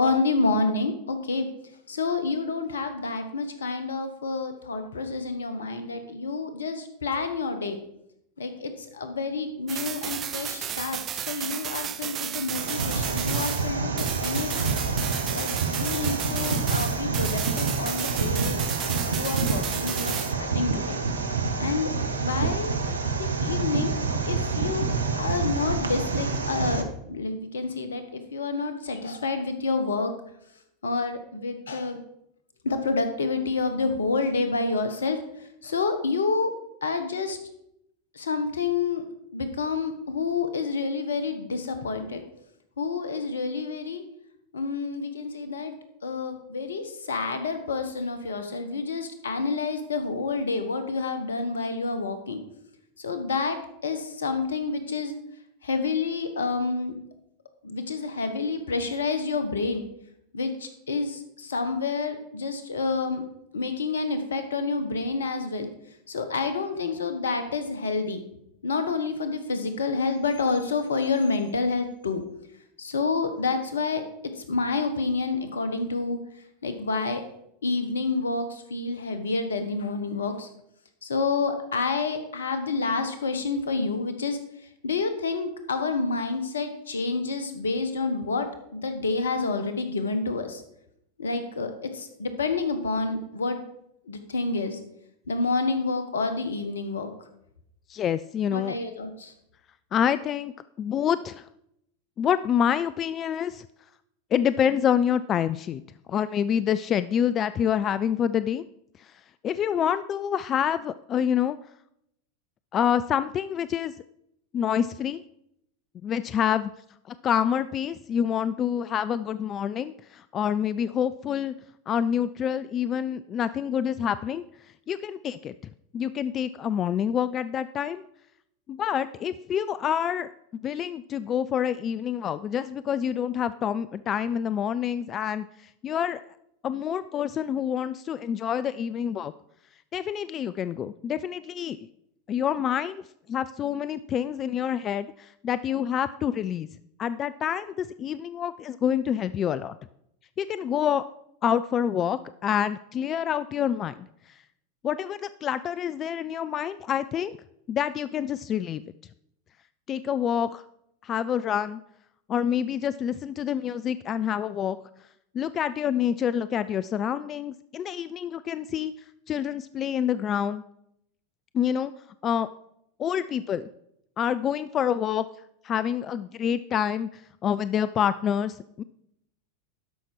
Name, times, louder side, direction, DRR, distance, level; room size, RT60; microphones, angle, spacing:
voice 1, 0.0-1.5 1.9-7.8 8.4-14.7 15.3-18.6 19.1-21.0 21.6-21.9 22.2-22.7 23.2-23.9 24.3-30.1 30.8-32.0 32.6-35.2 35.6-36.5 36.8-37.4 38.1-39.0 39.3-42.2 42.8-44.0 44.5-45.7 46.0-52.4 53.0-53.6 53.8-55.1 55.6-56.9 57.6-59.8 60.3-63.2 63.5-65.7 66.1-68.2 68.6-72.2 72.8-74.0 74.4-76.2 76.6-77.2 77.6-80.5 81.0-84.4 84.8-90.6 91.2-93.6 94.1-94.8 95.3-97.1 98.5-99.3, left 4 dB, 80° left, 9 dB, 1.2 m, -28 dB
sound 1, 9.7-13.7 14.0-20.3, right 10 dB, 35° right, 0.6 m, -33 dB
sound 2, 12.5-26.8, right 4 dB, 85° right, 0.9 m, -28 dB
voice 2, 97.9-98.8 99.9-100.5 100.8-101.4 102.2-103.7 104.3-105.8 106.1-108.7 109.0-109.1 109.4-111.6 112.7-113.9 114.5-115.2 116.0-116.7 117.1-121.5 121.9-124.4 124.9-125.5 125.9-128.0 128.7-130.3 130.6-136.2 136.6-139.3 139.9-141.8 142.3-143.0 143.3-146.7 147.0-149.7 150.4-151.0 151.4-153.9 154.3-154.4 154.8-157.4 157.7-158.8 159.9-160.6 161.0-161.8 162.3-164.8 165.3-168.9 169.3-170.6 171.5-171.9 172.2-172.5 173.0-173.7 174.2-175.2 175.6-178.8, left 9 dB, 35° left, 14 dB, 0.3 m, -27 dB
12.5 x 5.8 x 4.7 m, 0.76 s
figure-of-eight pair, 90°, 0 cm